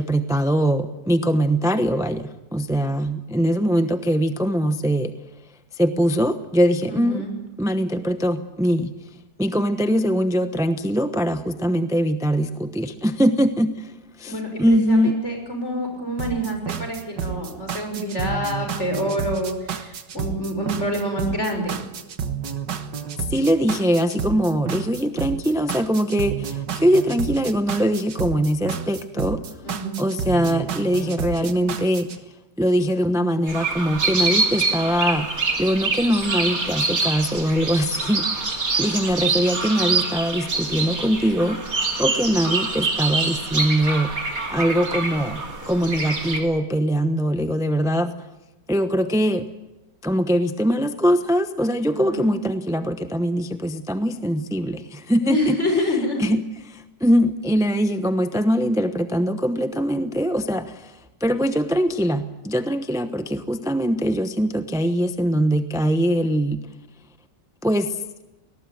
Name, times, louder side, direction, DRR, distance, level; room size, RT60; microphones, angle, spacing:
voice 1, 0.0-5.1 5.8-7.2 7.6-8.9 9.4-13.9 14.2-15.2 23.3-29.4 30.0-32.1 32.6-35.3 35.6-44.1 44.5-48.1 48.7-49.5 50.0-55.6 56.2-66.6 67.6-68.0, equal, 5° right, 9 dB, 0.5 m, -22 dB
voice 2, 6.9-7.3 14.3-21.8 29.6-30.0 51.9-52.4 55.2-56.2, equal, 40° left, 3 dB, 6.3 m, -27 dB
sound 1, 16.2-32.2, right 7 dB, 75° right, 2.0 m, -30 dB
sound 2, 33.5-46.4, right 3 dB, 50° right, 3.0 m, -25 dB
21.5 x 19.0 x 9.3 m, 1.0 s
omnidirectional pair, 1.9 m